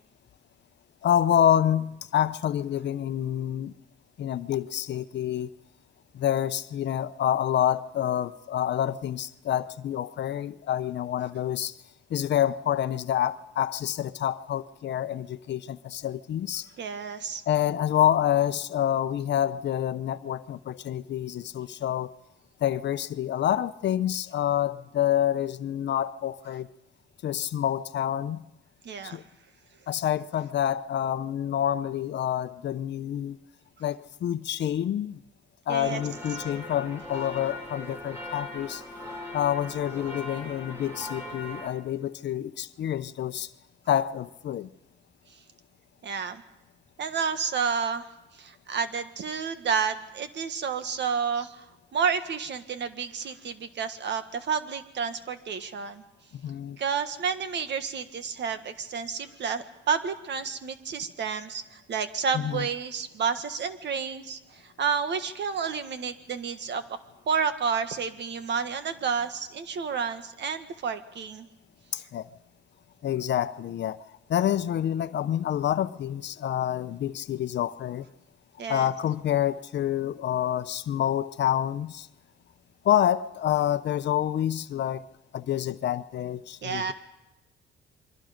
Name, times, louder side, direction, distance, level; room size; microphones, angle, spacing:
voice 1, 1.0-3.7 4.2-5.5 6.1-11.8 12.1-16.7 17.5-22.1 22.6-26.7 27.2-28.4 29.0-29.2 29.9-33.4 33.8-35.2 35.7-38.8 39.3-43.5 43.9-44.7 56.4-56.8 62.3-62.7 71.9-72.3 73.0-74.0 74.3-78.1 78.7-82.1 82.8-85.0 85.3-86.9, left 10 dB, 60° left, 0.8 m, -27 dB
voice 2, 16.8-17.4 28.8-29.2 35.7-36.0 46.0-46.4 47.0-48.0 48.3-51.6 51.9-56.0 56.8-67.0 67.2-71.5 78.6-78.9 86.6-86.9, right 6 dB, 60° right, 1.7 m, -30 dB
sound 1, 35.8-41.7, left 1 dB, 15° right, 6.2 m, -39 dB
28.5 x 23.5 x 5.2 m
cardioid pair, 90°, 20 cm